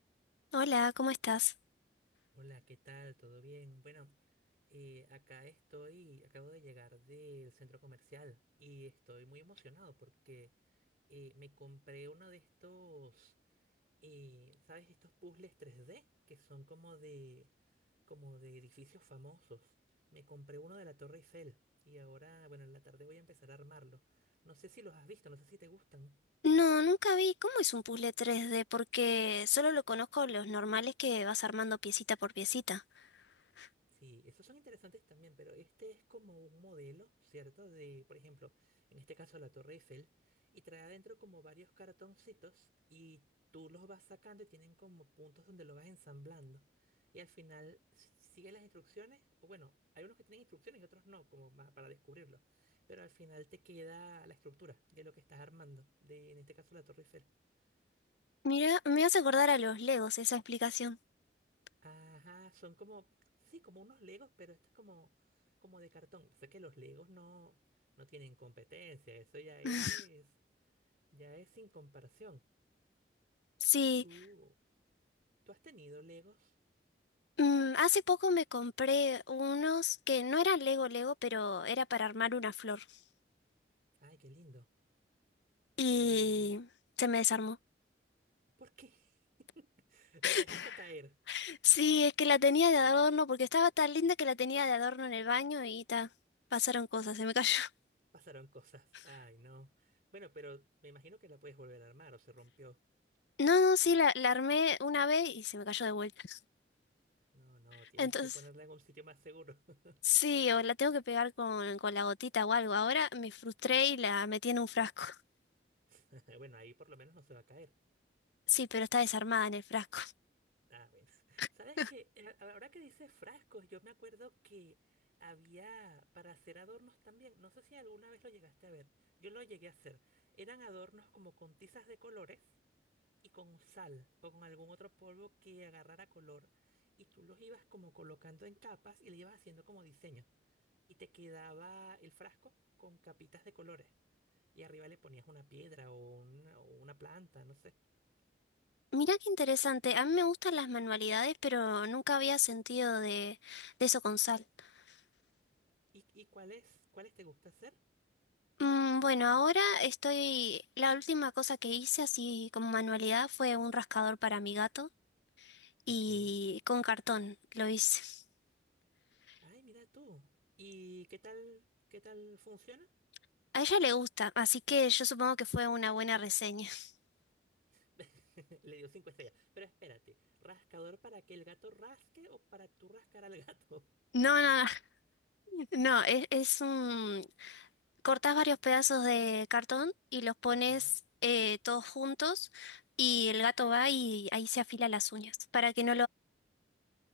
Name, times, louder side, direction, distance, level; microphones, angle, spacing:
voice 1, 0.5-1.5 26.4-32.8 33.6-33.7 58.4-61.0 69.6-70.0 73.6-74.0 77.4-82.8 85.8-86.7 87.0-87.6 90.2-90.7 91.3-96.1 96.5-97.7 103.4-106.4 108.0-108.3 110.0-115.1 118.5-120.1 121.4-121.5 121.8-121.9 148.9-154.4 158.6-164.9 165.9-168.2 173.5-176.9 184.1-184.8 185.5-187.7 188.0-190.8 191.2-196.1, left 5 dB, 80° left, 0.6 m, -31 dB
voice 2, 2.3-4.2 4.7-10.5 11.1-13.3 14.0-17.5 18.1-19.7 20.1-21.6 21.9-26.2 33.9-43.3 43.5-46.7 47.1-57.3 61.8-63.2 63.4-65.1 65.6-67.6 68.0-70.3 71.1-72.5 74.0-74.6 75.5-76.5 84.0-84.7 85.9-86.6 88.6-89.1 89.4-91.2 98.1-102.8 107.3-110.0 115.9-117.7 120.7-128.9 129.2-132.5 133.2-140.3 140.9-143.9 144.6-147.8 155.9-157.8 165.9-166.4 169.4-170.3 170.6-172.9 177.7-183.9 190.5-191.0, right 1 dB, 50° right, 3.7 m, -55 dB
head